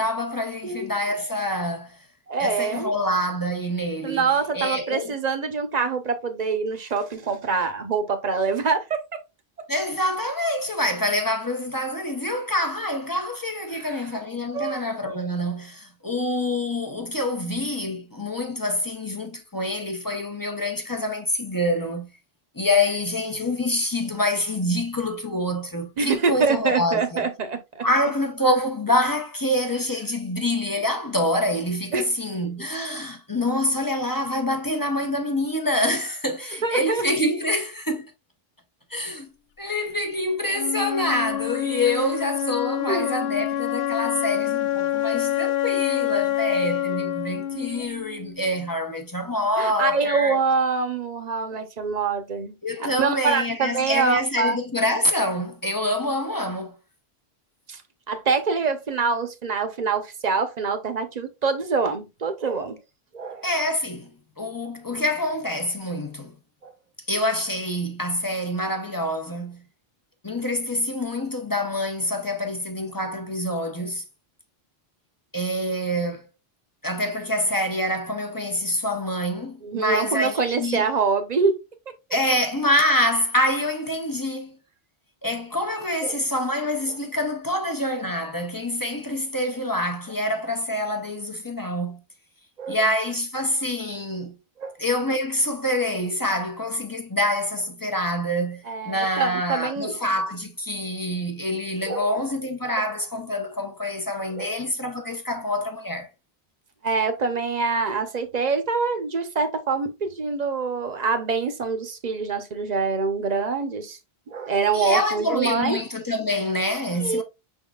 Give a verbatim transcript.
Dava pra gente dar essa essa É. enrolada aí nele. Nossa, eu estava É, o precisando de um carro para poder ir no shopping comprar roupa para levar. Exatamente, uai, para levar para os Estados Unidos. E o carro? Ai, o carro fica aqui com a minha família, não tem o menor problema não. O, o que eu vi muito assim junto com ele foi o Meu Grande Casamento Cigano. E aí, gente, um vestido mais ridículo que o outro. Que coisa horrorosa. Ai, aquele povo barraqueiro, cheio de brilho. E ele adora, ele fica assim: nossa, olha lá, vai bater na mãe da menina. Ele fica impre- ele fica impressionado. E eu já sou mais adepta daquelas séries um pouco mais tranquilas, né? The Big Bang Theory, é, How I Met Your Ai, eu Mother. amo How I Met Your Mother. Eu A meu namorado também, é minha, também é a minha série ama. do coração. Eu amo, amo, amo. Até aquele final, os final, o final oficial, o final alternativo, todos eu amo. Todos eu amo. É assim, o, o que acontece muito? Eu achei a série maravilhosa. Me entristeci muito da mãe só ter aparecido em quatro episódios. É, até porque a série era Como Eu Conheci Sua Mãe. Não Mas como eu conheci a aí. Robin. É, mas aí eu entendi. É Como Eu Conheci Sua Mãe, mas explicando toda a jornada. Quem sempre esteve lá, que era pra ser ela desde o final. E aí, tipo assim, eu meio que superei, sabe? Consegui dar essa superada É, tam- na, no também. fato de que ele levou onze temporadas contando como conhece a mãe deles pra poder ficar com outra mulher. É, eu também a- aceitei. Ele tava, de certa forma, pedindo a bênção dos filhos, né? Os filhos já eram grandes, eram E ela órfãos de evoluiu mãe. muito também, né? Se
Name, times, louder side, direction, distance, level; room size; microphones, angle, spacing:
voice 1, 0.0-2.0 2.4-4.3 4.5-5.2 9.7-22.1 22.6-27.2 27.8-38.1 38.9-39.3 39.6-50.4 52.6-56.8 63.4-66.3 67.1-69.6 70.2-74.0 75.3-76.2 76.8-80.9 82.1-84.6 85.2-92.0 92.7-94.3 94.8-106.1 114.7-117.2, left 1 dB, 25° left, 0.6 m, -26 dB
voice 2, 2.3-2.9 4.0-9.2 13.7-14.0 14.5-14.8 26.0-27.9 31.9-32.1 36.6-37.0 42.9-43.2 49.6-54.6 57.7-57.8 58.1-62.8 63.1-63.4 66.6-66.7 79.6-81.6 86.0-86.2 92.6-92.8 94.6-94.7 98.7-100.0 101.9-102.1 104.4-104.5 106.8-114.0 114.3-115.8 117.0-117.2, right 5 dB, 45° right, 0.8 m, -25 dB
Wind instrument woodwind instrument, 40.5-48.6, left 12 dB, 75° left, 0.8 m, -27 dB
5.9 x 3.7 x 2.3 m
omnidirectional pair, 1.1 m